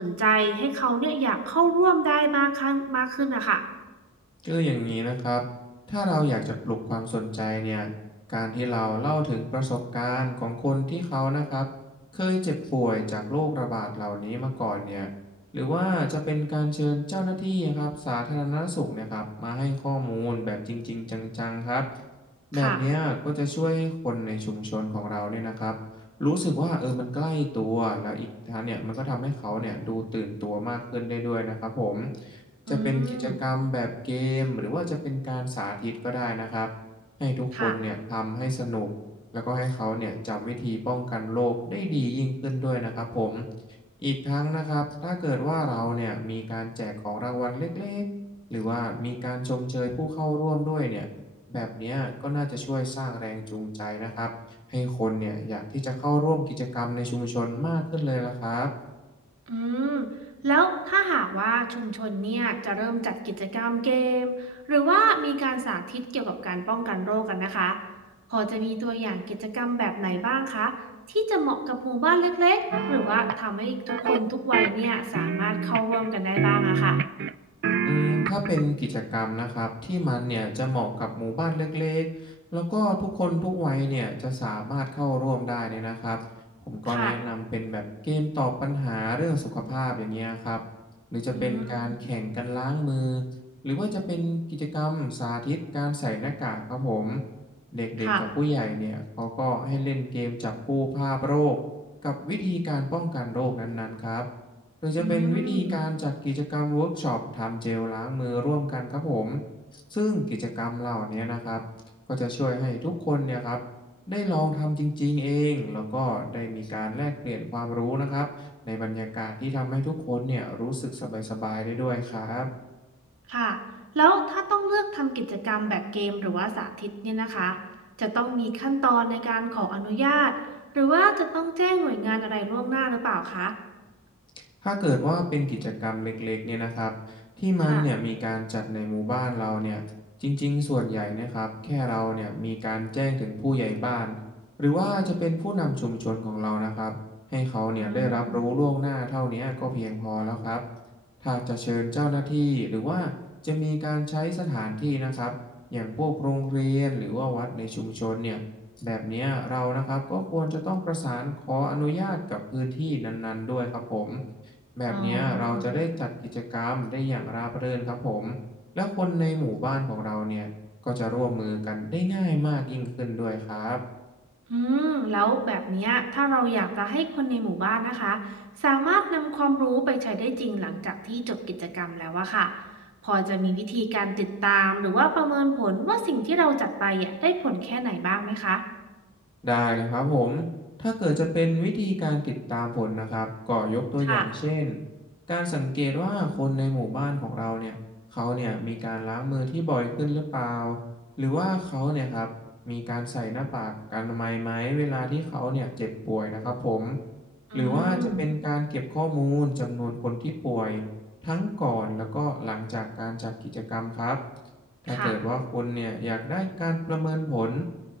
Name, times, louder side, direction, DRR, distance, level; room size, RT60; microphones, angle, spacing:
voice 1, 0.0-3.6 22.5-22.8 32.7-33.3 37.5-37.7 59.5-60.1 60.4-67.8 68.3-70.7 71.1-77.0 86.9-87.2 91.3-91.6 98.0-98.2 105.0-105.8 123.3-123.6 123.9-127.6 128.0-130.4 130.7-133.6 137.7-137.8 147.7-148.4 164.9-165.7 174.5-178.3 178.6-182.5 183.0-188.6 194.1-194.3 207.5-208.2 214.9-215.1, right 4 dB, 80° right, 4 dB, 1.6 m, -25 dB
voice 2, 4.4-5.4 5.9-7.9 8.3-11.7 12.1-15.1 15.5-21.8 22.5-25.7 26.2-32.4 32.7-36.7 37.2-38.9 39.3-43.4 44.0-48.0 48.5-51.0 51.5-54.3 54.7-58.7 77.8-86.2 86.6-90.6 91.1-93.2 93.6-97.2 97.7-101.6 102.0-104.3 104.8-109.4 109.9-111.6 112.1-113.6 114.1-122.5 134.6-136.9 137.4-139.8 140.2-144.2 144.6-147.0 147.3-150.6 151.2-153.1 153.4-155.3 155.7-158.4 158.8-164.2 164.7-168.3 168.7-170.5 170.8-173.8 189.4-190.5 190.8-194.8 195.3-197.7 198.1-200.8 201.2-202.3 202.7-207.0 207.5-210.8 211.2-214.2 214.8-217.6, left 1 dB, 25° left, 0 dB, 1.7 m, -28 dB
sound 1, 72.7-73.4 73.9-74.2 74.5-76.1 76.4-77.3 77.6-78.6, right 6 dB, 55° right, 0.3 m, -26 dB
23.0 x 13.5 x 2.6 m, 1.1 s
head